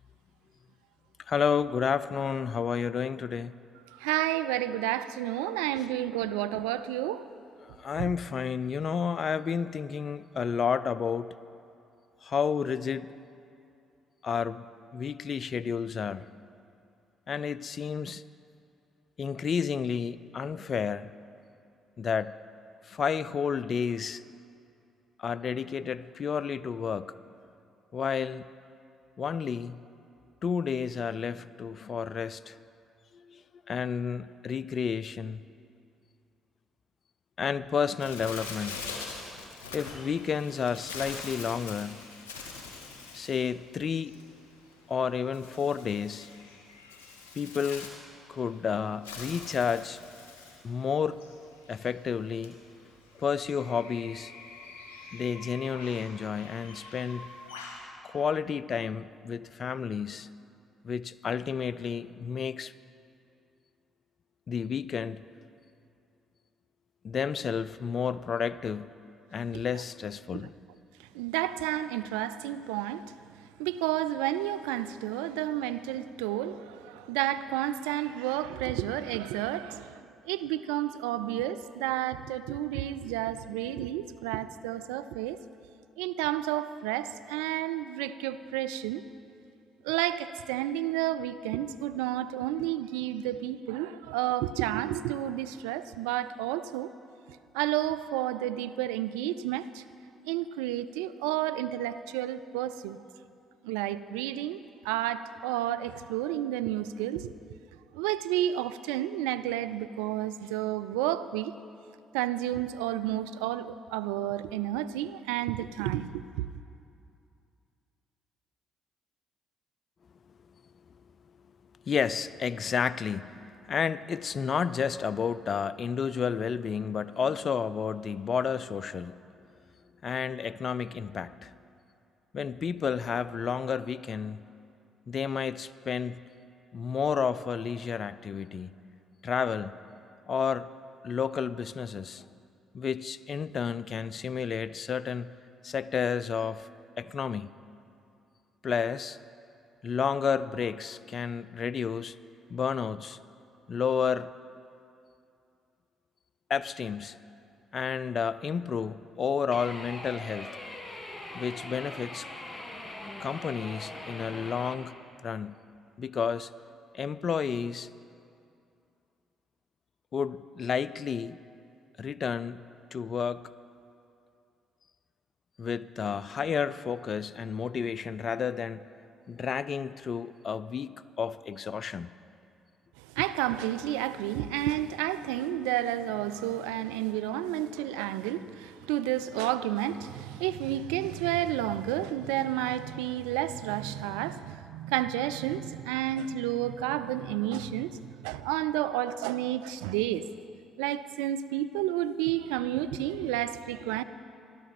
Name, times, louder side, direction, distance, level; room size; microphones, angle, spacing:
voice 1, 1.3-3.5 5.4-5.9 7.6-11.3 12.2-13.1 14.2-14.7 14.9-16.2 17.3-18.2 19.2-21.1 22.0-22.3 22.8-24.2 25.2-27.2 27.9-28.5 29.2-29.8 30.4-32.6 33.1-35.4 37.4-38.9 39.7-42.0 43.1-44.2 44.9-46.3 47.3-47.9 48.3-50.0 50.6-51.2 51.7-52.6 53.2-54.3 55.1-57.3 58.0-60.3 60.8-62.7 64.5-65.2 67.0-68.9 69.3-70.5 121.9-123.4 123.7-129.2 130.0-131.5 132.3-134.4 135.1-136.2 136.7-138.7 139.2-139.7 140.3-140.7 141.0-142.3 142.7-145.3 145.6-146.7 147.0-147.6 148.6-149.2 149.8-152.2 152.5-153.2 153.7-154.3 156.5-157.2 157.7-160.6 161.3-162.3 163.2-164.9 165.2-165.6 166.0-166.5 166.9-167.9 170.1-171.4 172.0-172.6 172.9-173.4 175.6-178.9 179.3-182.1, left 6 dB, 50° left, 0.4 m, -31 dB
voice 2, 4.0-7.3 69.5-69.6 70.3-70.4 71.1-73.1 73.6-80.0 80.3-85.4 86.0-89.0 89.8-96.9 97.5-99.8 100.2-103.0 103.6-107.3 107.9-111.5 112.1-116.5 183.0-200.3 200.8-204.0, right 13 dB, 85° right, 0.3 m, -31 dB
Bird, 38.0-57.9, left 4 dB, 90° left, 1.1 m, -45 dB
pickslide down basic, 159.5-164.8, left 1 dB, 25° left, 1.6 m, -42 dB
15.5 x 12.5 x 4.2 m
hypercardioid pair, 50°, 0 cm